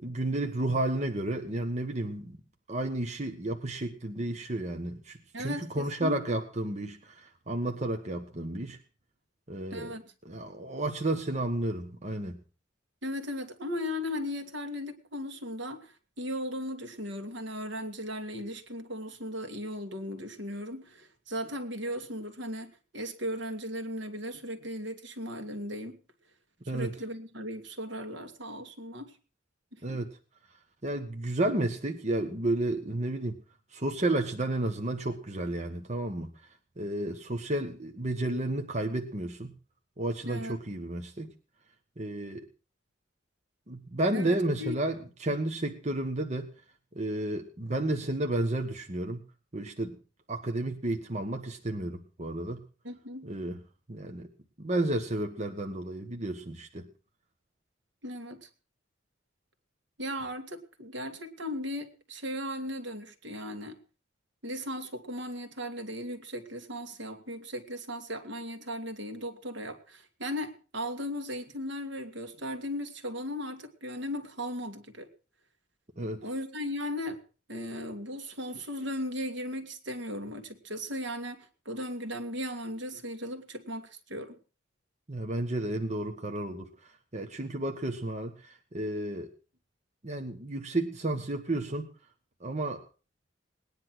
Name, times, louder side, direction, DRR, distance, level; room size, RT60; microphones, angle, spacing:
voice 1, 0.0-2.4 2.7-8.8 9.5-9.9 10.2-12.4 26.7-26.9 29.8-30.2 30.8-33.4 33.7-36.3 36.8-39.5 40.0-41.3 42.0-42.4 43.7-46.5 46.9-49.2 49.5-50.0 50.3-52.6 53.2-53.6 53.9-54.3 54.6-56.8 76.0-76.2 85.1-89.3 90.0-91.9 92.4-92.8, right 1 dB, 40° right, 4 dB, 1.5 m, -32 dB
voice 2, 5.3-6.2 9.7-10.1 13.0-26.0 26.7-29.1 29.9-30.1 40.2-40.6 44.1-44.8 52.8-53.3 58.0-58.5 60.0-63.8 64.4-75.1 76.2-77.2 77.5-84.3, equal, 65° right, 7 dB, 2.5 m, -37 dB
20.0 x 10.5 x 6.2 m, 0.37 s
head